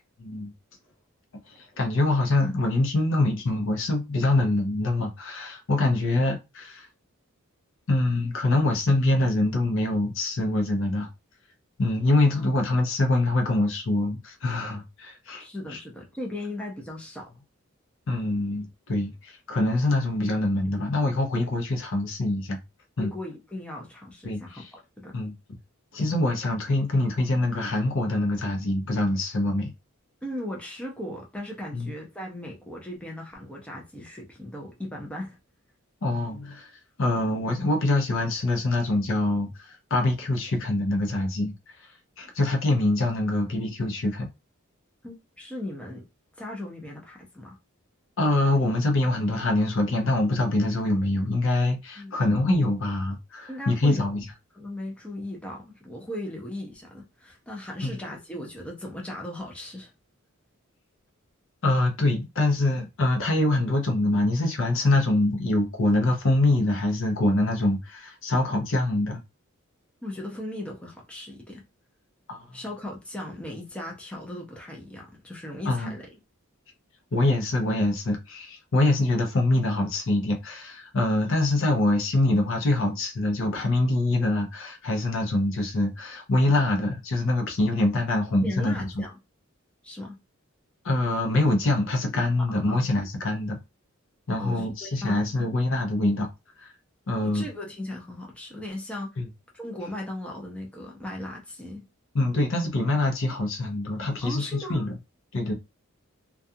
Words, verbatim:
嗯，感觉我好像我连听都没听过，是比较冷门的嘛。我感觉，嗯，可能我身边的人都没有吃过这个的。嗯，因为如果他们吃过，应该会跟我说。是的，是的，这边应该比较少。嗯，对，可能是那种比较冷门的吧。那我以后回国去尝试一下。嗯，回国一定要尝试一对，下，很好吃的。嗯，其实我想推跟你推荐那个韩国的那个炸鸡，不知道你吃过没？嗯，我吃过，但是感嗯，觉在美国这边的韩国炸鸡水平都一般般。哦，呃，我我比较喜欢吃的是那种叫 barbecue chicken 的那个炸鸡，就它店名叫那个 B B Q chicken。嗯，是你们加州那边的牌子吗？呃，我们这边有很多它连锁店，但我不知道别的州有没有，应该可嗯，能会有吧，你可以应该会有，找一下。可能没注意到，我会留意一下的。但韩式嗯。炸鸡，我觉得怎么炸都好吃。呃，对，但是呃，它也有很多种的嘛。你是喜欢吃那种有裹那个蜂蜜的，还是裹的那种烧烤酱的？我觉得蜂蜜的会好吃一点，啊，烧烤酱每一家调的都不太一样，就是容易踩嗯，雷。我也是，我也是，我也是觉得蜂蜜的好吃一点。呃，但是在我心里的话，最好吃的就排名第一的呢，还是那种就是微辣的，就是那个皮有点淡淡红甜色的那种。辣酱是吗？呃，没有酱，它是干的，摸起来是干的，然哦，是后吃起来微辣的。是微辣的味道。哦，呃，这个听起来很好吃，有点像对。中国麦当劳的那个麦辣鸡。嗯，对，但是比麦辣鸡好吃很多，它皮哦，是是吗？脆脆的。对对，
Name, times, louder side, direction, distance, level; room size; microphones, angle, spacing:
voice 1, 0.2-0.5 1.6-6.9 7.9-11.1 11.8-15.8 18.1-22.6 23.0-23.1 24.2-24.7 25.1-25.3 25.9-29.7 31.7-31.9 36.0-36.7 37.0-41.8 42.2-44.3 48.2-54.3 57.8-58.0 61.6-69.2 72.3-72.6 75.6-76.0 77.1-89.0 90.8-93.6 94.3-96.3 96.6-96.7 97.1-97.4 99.2-99.3 102.1-104.9 105.3-105.5, left 2 dB, 65° left, 0.6 m, -24 dB
voice 2, 15.4-17.3 23.0-24.6 25.0-25.1 30.2-35.4 45.0-46.0 46.4-47.6 52.0-52.3 53.5-54.1 54.5-59.9 70.0-71.6 72.5-76.1 88.4-89.1 89.8-90.2 92.5-92.8 94.4-95.2 97.2-99.1 99.5-101.9 104.2-104.9, left 1 dB, 5° left, 0.6 m, -37 dB
2.3 x 2.3 x 2.6 m
head